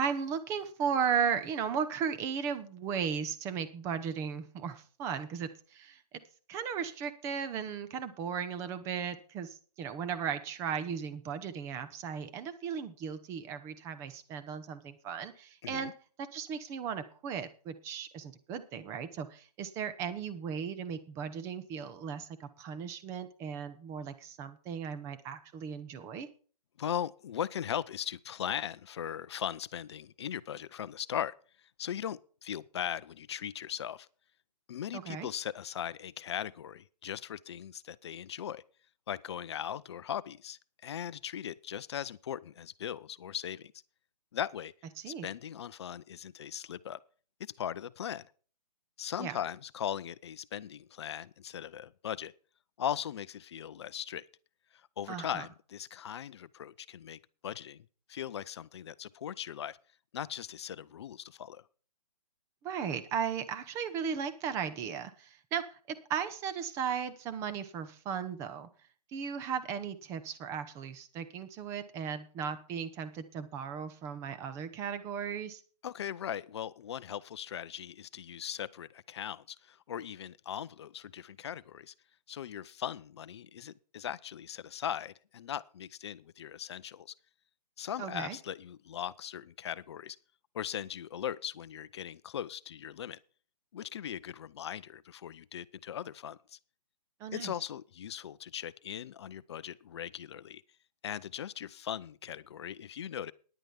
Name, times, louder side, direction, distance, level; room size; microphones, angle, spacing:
voice 1, 0.0-6.0 6.5-15.9 16.2-26.3 34.9-35.3 45.0-45.3 49.2-49.3 55.1-55.4 62.6-68.7 69.1-75.6 88.0-88.4 97.2-97.5, right 7 dB, 15° right, 0.7 m, -36 dB
voice 2, 15.6-15.9 26.8-34.1 34.7-38.6 39.1-43.7 44.3-44.7 45.1-47.0 47.4-48.2 49.0-52.3 52.8-54.3 54.7-59.8 60.1-61.6 75.8-81.9 82.3-87.1 87.8-90.2 90.5-93.2 93.7-96.6 97.3-100.6 101.0-103.3, left 9 dB, 40° left, 0.5 m, -39 dB
10.5 x 9.0 x 5.6 m
hypercardioid pair, 155°, 21 cm